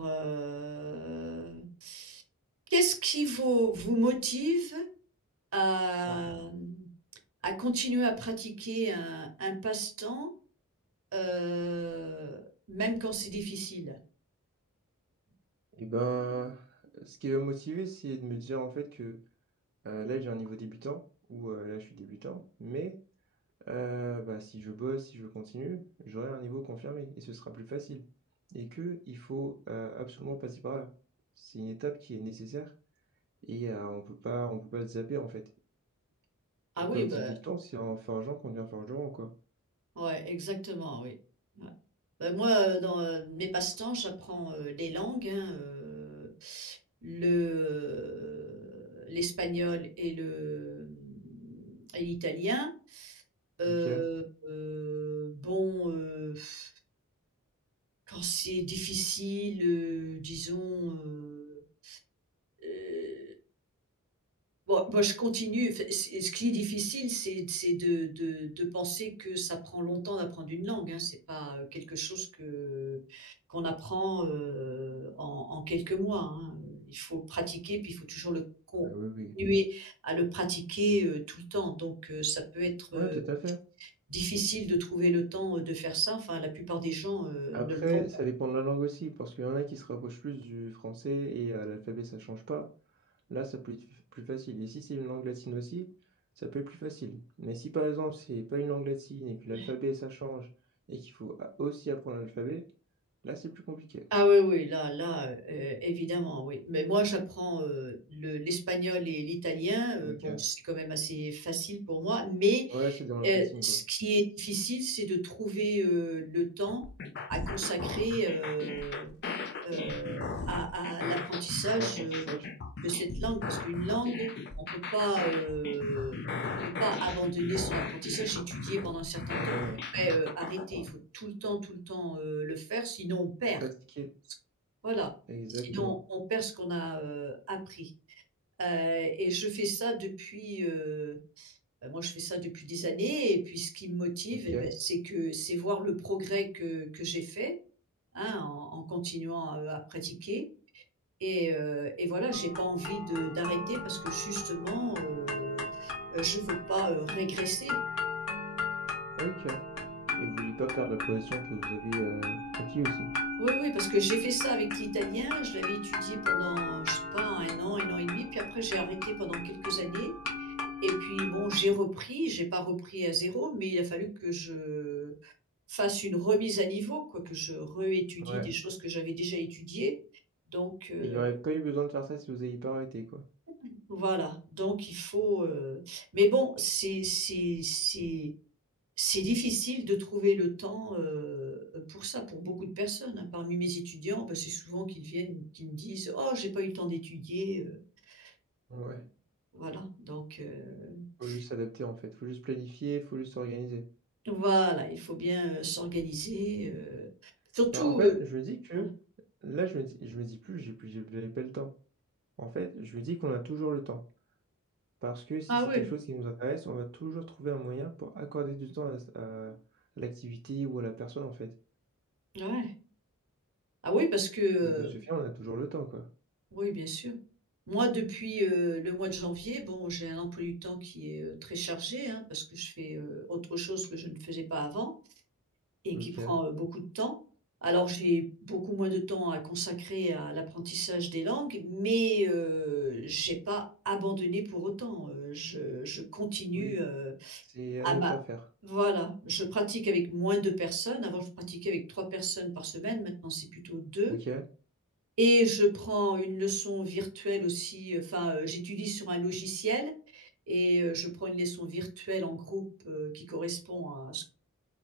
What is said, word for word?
Euh, Qu'est-ce qui vous, vous motive à, à continuer à pratiquer un, un passe-temps, euh, même quand c'est difficile? Et ben, ce qui va me motiver, c'est de me dire en fait que euh, là j'ai un niveau débutant, ou euh, là je suis débutant, mais euh, bah, si je bosse, si je continue, j'aurai un niveau confirmé et ce sera plus facile. Et que il faut euh, absolument passer par là. C'est une étape qui est nécessaire et euh, on peut pas, on peut pas le zapper en fait. Et Ah oui, comme dit le bah, dicton, c'est en forgeant qu'on devient forgeron, quoi. ouais, exactement, oui. Ouais. Bah, moi, euh, dans euh, mes passe-temps, j'apprends euh, les langues, hein, euh, le, euh, l'espagnol et le, et l'italien. Ok. Euh, euh, bon, euh, quand c'est difficile, euh, disons, euh, euh, bon, moi je continue. Enfin, c'est- ce qui est difficile, c'est c'est de, de, de penser que ça prend longtemps d'apprendre une langue. Hein. C'est pas euh, quelque chose que qu'on apprend euh, en, en quelques mois. Hein. Il faut pratiquer, puis il faut toujours le Ah oui, oui. continuer à le pratiquer euh, tout le temps. Donc euh, ça peut être Ouais, tout à fait. difficile de trouver le temps, heu, de faire ça. Enfin, la plupart des gens, heu, ne le font Après, ça pas. dépend de la langue aussi, parce qu'il y en a qui se rapprochent plus du français et euh, l'alphabet ça change pas. Là, ça peut être plus facile. Et si c'est une langue latine aussi, ça peut être plus facile. Mais si par exemple c'est pas une langue latine et que l'alphabet ça change et qu'il faut a- aussi apprendre l'alphabet, là c'est plus compliqué. Ah oui, oui, là là, heu, évidemment, oui. Mais moi, j'apprends, heu, le l'espagnol et l'italien, heu, bon, Ok. c'est quand même assez facile pour moi, mais Ouais, c'est des langues heu, latines quoi. ce qui est difficile, c'est de trouver, heu, le temps à consacrer, heu heu, à à l'apprentissage, heu, L'apprentissage. de cette langue. Parce qu'une langue, on peut pas, heu, on peut pas abandonner son apprentissage, étudier pendant un certain temps et Ouais. après, heu, arrêter. Il faut tout le temps, tout le temps, heu, le faire, sinon on perd. Pratiquer. Voilà, sinon Exactement. on perd ce qu'on a, heu, appris. Heu et je fais ça depuis, heu, bah, moi je fais ça depuis des années et puis ce qui me motive et beh, Ok. c'est que c'est voir le progrès que que j'ai fait, hein, en en continuant, heu, à pratiquer et heu et voilà, j'ai pas envie de d'arrêter parce que justement, heu heu, je veux pas, heu, régresser. Ok. Et vous voulez pas perdre la progression que vous avez euh, acquis aussi. Oui, oui, parce que j'ai fait ça avec l'italien, je l'avais étudié pendant, je sais pas, un an, un an et demi, puis après j'ai arrêté pendant quelques années et puis bon, j'ai repris, j'ai pas repris à zéro, mais il a fallu que je fasse une remise à niveau, quoi, que je réétudie des Ouais. choses que j'avais déjà étudiées. Donc Et il n'y heu, aurait pas eu besoin de faire ça si vous n'aviez pas arrêté quoi. voilà, donc il faut, heu mais bon, c'est c'est c'est c'est difficile de trouver le temps, heu, pour ça, pour beaucoup de personnes, hein. Parmi mes étudiants, bah, c'est souvent qu'ils viennent, qu'ils me disent: «Oh, j'ai pas eu le temps d'étudier», heu, Ouais. voilà, donc heu, Faut juste s'adapter en fait. Faut juste planifier, faut juste s'organiser. voilà, il faut bien, heu, s'organiser, heu, Bah, en surtout, fait, heu je me dis que là, je me dis je me dis plus: «J'ai plus j'ai j'avais pas le temps». En fait, je me dis qu'on a toujours le temps. Parce que si ah c'est quelque oui, chose qui nous intéresse, on va toujours trouver un moyen pour accorder du temps à s à l'activité ou à la personne, en fait. ouais. Ah oui, parce que, Donc de ce heu fait, on a toujours le temps, quoi. oui, bien sûr. Moi, depuis, heu, le mois de janvier, bon, j'ai un emploi du temps qui est, heu, très chargé, hein, parce que je fais, heu, autre chose que je ne faisais pas avant. Et qui OK. prend, heu, beaucoup de temps. Alors j'ai beaucoup moins de temps à consacrer à l'apprentissage des langues, mais heu, j'ai pas abandonné pour autant, heu, je je continue, Oui, heu, c'est à à ne ma pas faire. voilà, je pratique avec moins de personnes. Avant, je pratiquais avec trois personnes par semaine, maintenant c'est plutôt deux. OK. Et je prends une leçon virtuelle aussi, enfin, heu, j'étudie sur un logiciel et heu, je prends une leçon virtuelle en groupe, heu, qui correspond à ce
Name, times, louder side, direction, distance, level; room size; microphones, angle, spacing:
voice 1, 0.0-2.2 2.7-4.9 5.5-6.9 7.4-10.3 11.1-12.4 12.7-14.0 36.8-37.3 40.0-41.1 41.5-41.7 42.2-53.2 53.6-56.7 58.1-62.0 62.6-63.3 64.7-78.4 78.7-78.9 79.3-83.2 83.8-88.0 99.5-99.7 104.1-112.9 113.2-116.8 117.3-119.1 119.6-122.2 122.8-124.3 124.6-126.2 126.5-129.4 129.9-133.6 134.8-135.1 135.6-137.9 138.6-141.5 141.8-147.6 148.1-150.4 150.7-150.8 151.2-157.8 163.4-170.1 170.4-170.5 170.8-175.3 175.7-179.9 180.5-181.3 183.6-188.3 189.0-197.8 198.1-198.3 198.8-199.0 199.5-201.4 204.2-207.1 207.5-208.2 208.7-208.9 215.5-215.9 222.3-222.7 223.8-225.0 226.5-227.2 227.7-234.9 235.8-237.2 237.6-247.4 247.8-248.2 248.6-254.2 255.2-264.3, right 1 dB, 65° right, 0.8 m, -32 dB
voice 2, 15.8-16.6 17.0-19.2 19.8-21.0 21.3-22.9 23.7-28.0 28.5-30.9 31.4-32.7 33.5-35.4 36.9-39.3 53.7-54.0 78.8-79.3 82.9-83.6 87.5-92.7 93.3-95.9 96.4-100.5 100.9-102.6 103.2-104.1 110.0-110.4 112.7-113.8 121.8-121.9 122.3-122.5 129.3-129.8 133.6-133.7 134.0-134.1 135.3-136.0 144.3-144.7 159.2-159.6 160.2-162.4 162.7-163.1 178.3-178.4 181.0-183.2 198.7-199.0 201.2-203.8 207.7-208.9 209.4-211.7 212.4-214.0 215.0-219.6 220.0-221.5 224.6-226.1 235.9-236.3 246.6-246.8 247.5-248.4 254.3-254.4, right 4 dB, 45° right, 0.4 m, -36 dB
sound 1, 116.7-130.9, left 4 dB, 50° left, 0.5 m, -37 dB
Paul Matisse' musical fence, 152.3-171.7, left 3 dB, 90° left, 1.2 m, -37 dB
4.0 x 2.9 x 2.2 m
head